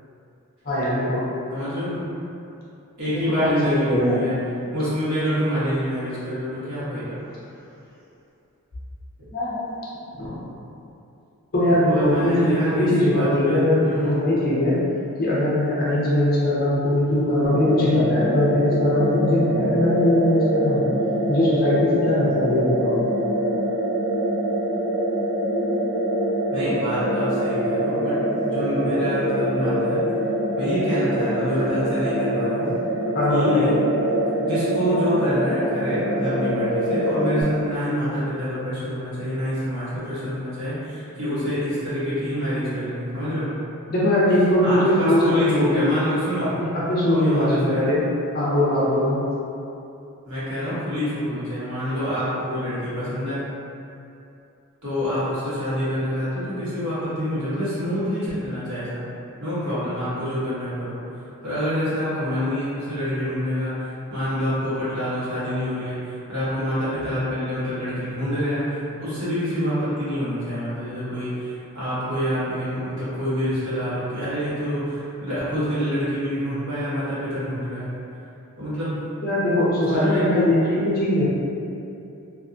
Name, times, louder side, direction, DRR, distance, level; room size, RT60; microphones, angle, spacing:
voice 1, 0.6-1.2 3.3-4.2 9.3-9.7 10.2-10.4 11.5-14.7 15.2-20.8 21.3-23.0 33.1-33.8 43.9-45.9 46.4-48.1 48.3-49.2 79.2-81.3, left 1 dB, 40° left, -7 dB, 0.6 m, -21 dB
voice 2, 1.5-2.0 3.0-4.3 4.7-7.1 11.8-14.2 26.5-28.2 28.4-30.0 30.6-32.7 33.3-33.7 34.4-43.5 44.6-46.5 47.1-47.8 50.2-53.4 54.8-59.0 59.4-61.0 61.4-77.9 78.6-79.0 79.9-80.5, equal, 80° right, -13 dB, 1.3 m, -26 dB
sound 1, 17.4-37.4, right 1 dB, 55° right, 0.6 m, -24 dB
2.8 x 2.1 x 2.5 m, 2.7 s
head